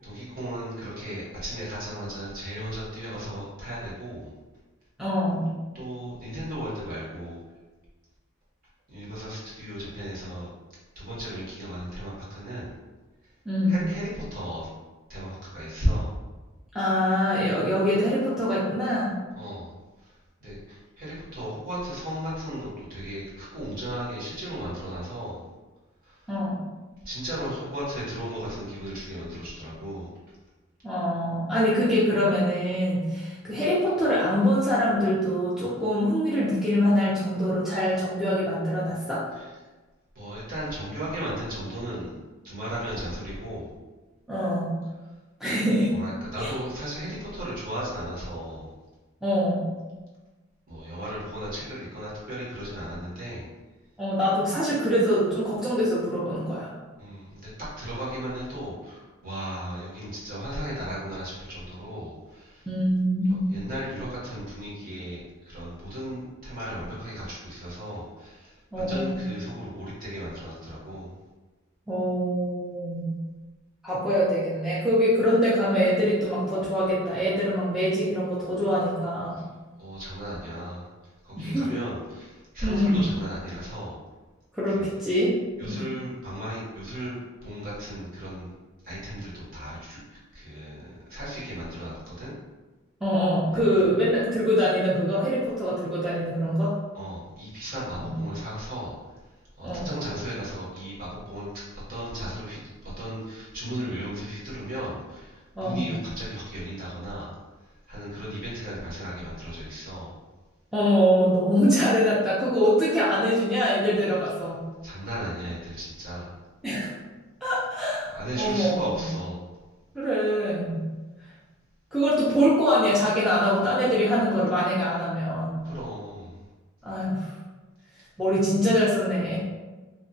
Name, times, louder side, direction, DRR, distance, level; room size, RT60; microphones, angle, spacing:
voice 1, 0.0-4.3 5.7-7.4 8.9-10.5 10.9-12.7 13.7-14.7 15.1-16.1 19.3-19.7 20.0-25.4 26.0-26.3 27.0-30.1 39.4-39.5 40.1-42.2 42.4-43.7 45.9-48.7 50.7-53.5 57.0-57.5 57.8-62.7 63.3-71.1 79.3-79.4 79.8-80.9 81.2-84.0 84.7-84.9 85.6-88.5 88.8-92.3 93.7-93.8 96.9-99.1 99.6-101.5 101.9-107.4 107.6-110.2 114.8-116.3 118.1-119.4 125.6-126.3, equal, 40° right, -7 dB, 1.0 m, -35 dB
voice 2, 5.0-5.5 13.5-13.8 16.7-19.1 26.3-26.6 30.8-39.2 44.3-44.8 45.4-45.9 46.4-46.5 49.2-49.7 54.0-56.7 62.7-63.5 68.7-69.3 71.9-73.1 73.8-79.4 81.4-81.7 82.6-83.0 84.5-85.3 85.6-85.8 93.0-96.7 98.0-98.2 99.6-99.9 105.6-105.9 110.7-114.6 116.6-116.9 117.4-119.0 119.9-120.8 121.9-125.6 126.8-127.3 128.2-129.4, equal, ahead, -10 dB, 0.4 m, -24 dB
2.9 x 2.2 x 2.6 m, 1.2 s
head